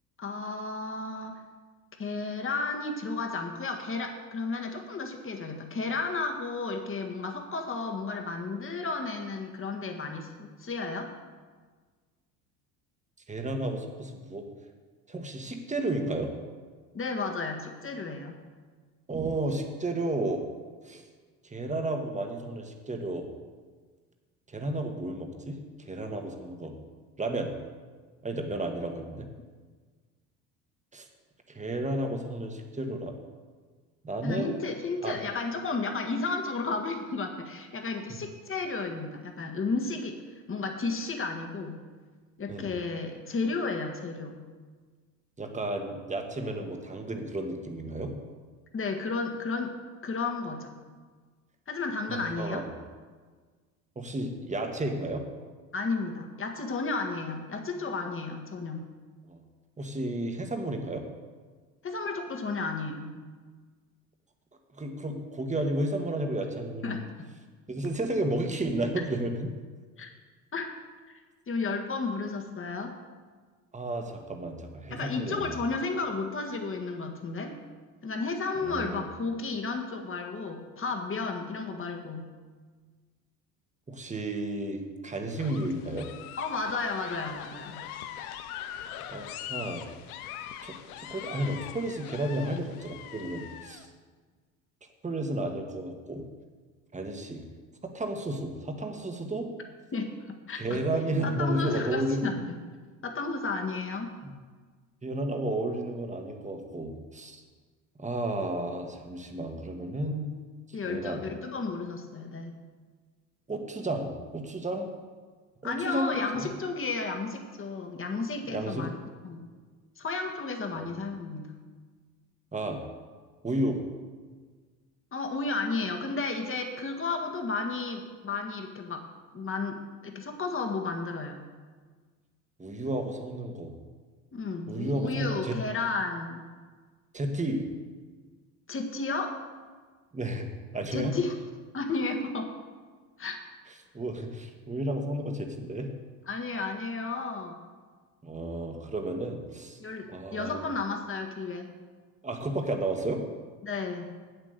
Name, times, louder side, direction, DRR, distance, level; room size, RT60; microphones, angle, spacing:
voice 1, 0.2-1.4 2.0-11.1 16.9-18.4 34.2-40.2 40.5-41.8 42.4-44.4 48.7-49.8 50.0-50.8 51.7-52.6 55.7-58.9 61.8-63.1 66.8-67.3 70.0-70.1 70.5-70.7 71.5-72.9 74.9-77.5 78.0-82.3 86.4-87.8 99.9-100.8 101.2-102.6 103.0-104.1 110.7-112.6 115.6-118.9 119.2-119.5 120.0-121.6 125.1-129.1 129.3-131.5 134.3-136.4 138.7-139.4 140.9-141.3 141.7-142.5 143.2-143.4 146.3-147.6 149.8-151.7 153.6-154.1, left 3 dB, 30° left, 3 dB, 1.8 m, -33 dB
voice 2, 13.3-14.4 15.1-16.3 19.1-20.4 20.8-21.0 21.4-23.3 24.5-26.7 27.2-27.5 28.2-29.3 30.9-31.1 31.5-33.2 34.0-34.6 35.0-35.2 42.5-42.7 45.4-48.1 52.1-52.7 54.0-55.2 59.3-59.4 59.8-61.0 64.7-67.0 67.7-69.6 73.7-75.5 78.6-79.1 83.9-86.1 89.1-89.9 90.6-93.9 95.0-96.3 96.9-97.4 97.8-99.5 100.6-102.3 104.2-104.3 105.0-107.4 108.0-110.3 110.8-111.2 113.5-114.9 115.6-116.5 118.4-118.9 120.7-120.9 122.5-122.8 123.4-123.8 132.6-133.7 134.7-135.6 137.1-137.6 140.1-141.1 143.9-145.9 148.2-149.8 150.1-150.7 152.2-153.2, right 1 dB, 15° right, 4 dB, 1.7 m, -32 dB
sound 1, 85.3-93.9, left 10 dB, 80° left, 0.8 m, -42 dB
8.1 x 7.9 x 6.8 m, 1.5 s
hypercardioid pair, 70°, 43 cm